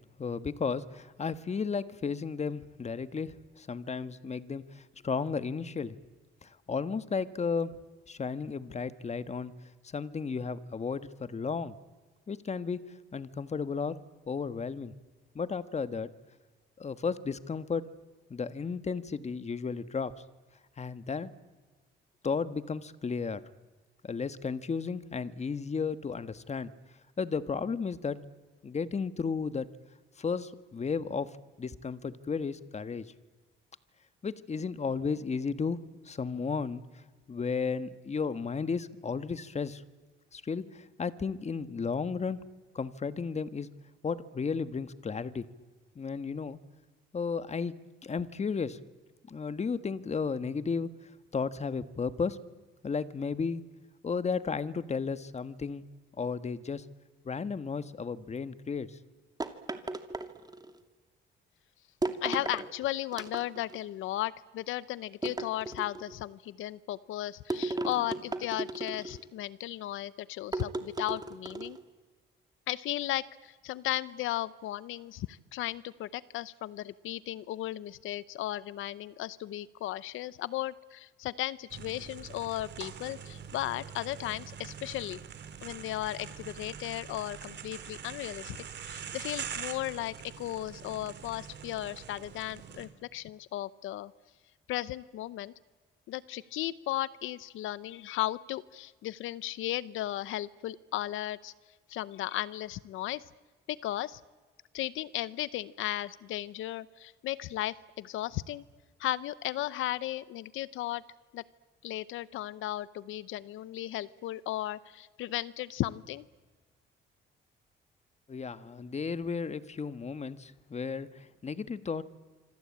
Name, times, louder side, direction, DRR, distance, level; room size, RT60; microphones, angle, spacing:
voice 1, 0.2-5.9 6.4-7.8 8.1-9.5 9.9-11.7 12.3-14.0 14.3-14.9 15.3-16.1 16.8-17.9 18.3-20.2 20.8-21.3 22.2-23.5 24.0-26.7 27.2-28.2 28.6-29.7 30.2-33.1 34.2-36.8 37.3-39.8 40.3-42.4 42.7-43.7 44.0-45.4 45.9-46.6 47.1-47.8 48.0-48.8 49.3-51.0 51.3-52.4 52.8-53.7 54.0-55.8 56.2-56.9 57.2-59.0 118.3-122.0, left 5 dB, 35° left, 13 dB, 1.5 m, -34 dB
sound 1, 59.4-60.8 62.0-62.7 63.1-63.8 65.2-66.1 67.5-69.3 70.5-71.8, right 2 dB, 20° right, 2.5 m, -35 dB
voice 2, 62.2-71.8 72.7-85.2 85.6-88.6 88.8-94.1 94.7-95.5 96.1-101.5 101.9-103.2 103.7-104.2 104.7-108.6 109.0-111.0 111.3-111.4 111.8-116.2, left 14 dB, 85° left, 17 dB, 0.8 m, -35 dB
sound 2, 81.7-92.9, right 8 dB, 60° right, 3.8 m, -44 dB
26.5 x 25.5 x 8.7 m, 1.4 s
cardioid pair, 90°, 20 cm